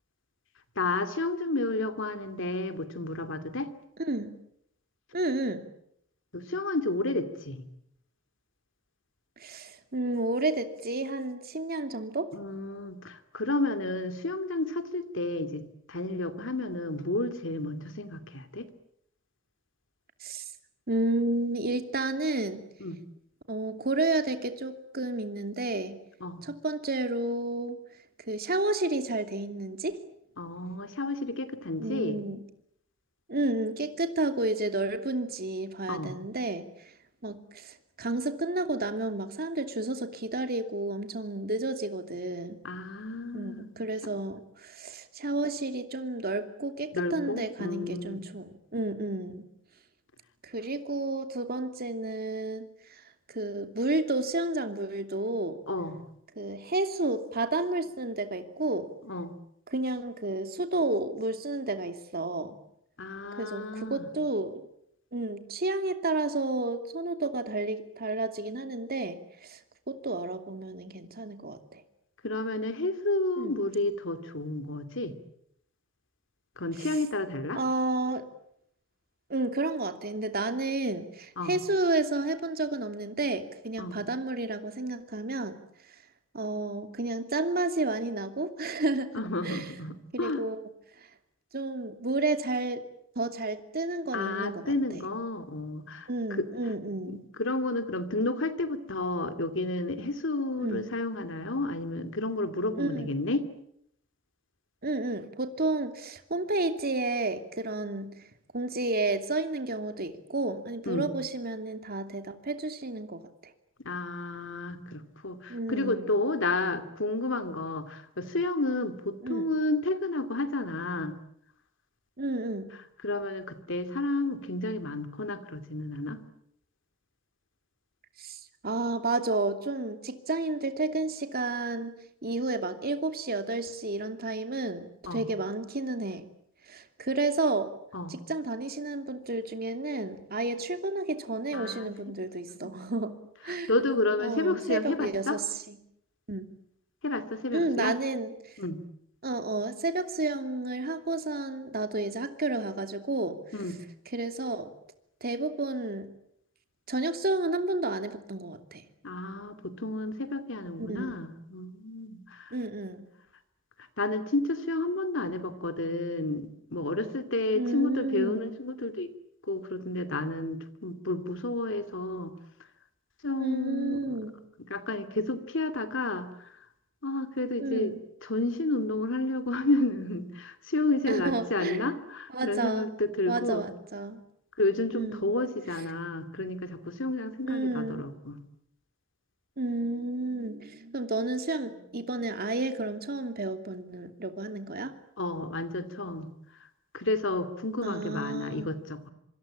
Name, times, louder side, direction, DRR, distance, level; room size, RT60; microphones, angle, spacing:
voice 1, 0.8-3.7 6.3-7.6 12.3-18.7 21.7-21.8 22.8-23.0 26.2-26.4 30.4-32.2 35.9-36.1 42.6-43.8 46.9-48.2 55.7-56.0 59.1-59.3 63.0-64.1 72.2-75.1 76.6-77.6 81.4-81.6 83.8-84.0 89.1-90.4 94.1-96.1 96.4-96.5 97.0-103.4 110.9-111.1 113.8-121.1 123.0-126.2 135.1-135.3 137.9-138.2 141.5-141.9 142.5-142.8 143.7-145.4 147.0-148.0 148.6-148.8 153.5-153.8 159.0-162.5 164.0-169.1 169.5-172.3 173.2-174.2 174.7-176.3 177.0-177.9 178.2-183.7 184.6-188.4 195.2-196.3 196.9-199.1, left 2 dB, 65° left, 10 dB, 2.7 m, -31 dB
voice 2, 4.0-4.3 5.1-5.6 9.4-12.3 20.2-20.4 20.9-22.6 23.5-26.0 26.4-27.8 28.2-30.0 31.8-32.4 33.3-36.7 37.2-42.6 43.3-49.4 50.4-53.0 53.3-55.6 56.3-58.9 59.7-62.6 63.3-64.7 65.1-69.6 69.9-71.8 73.4-73.6 76.8-76.9 77.5-78.2 79.3-85.6 86.3-89.7 90.1-90.6 91.5-92.8 93.2-95.0 96.1-97.2 100.6-100.9 102.8-103.1 104.8-108.1 108.5-113.2 115.5-116.2 119.2-119.5 122.2-122.7 128.2-132.0 132.2-136.2 136.7-137.7 138.1-143.2 143.4-143.7 144.2-145.8 146.3-146.5 147.5-148.3 149.2-153.4 154.1-154.7 155.2-156.1 156.9-158.8 160.8-161.2 162.5-163.1 167.5-168.5 173.4-174.4 177.6-178.0 181.1-181.9 182.3-182.9 183.3-184.2 184.9-185.3 187.4-188.1 189.6-194.9 197.8-198.7, right 2 dB, 50° right, 8 dB, 2.8 m, -31 dB
26.0 x 25.5 x 8.8 m, 0.72 s
head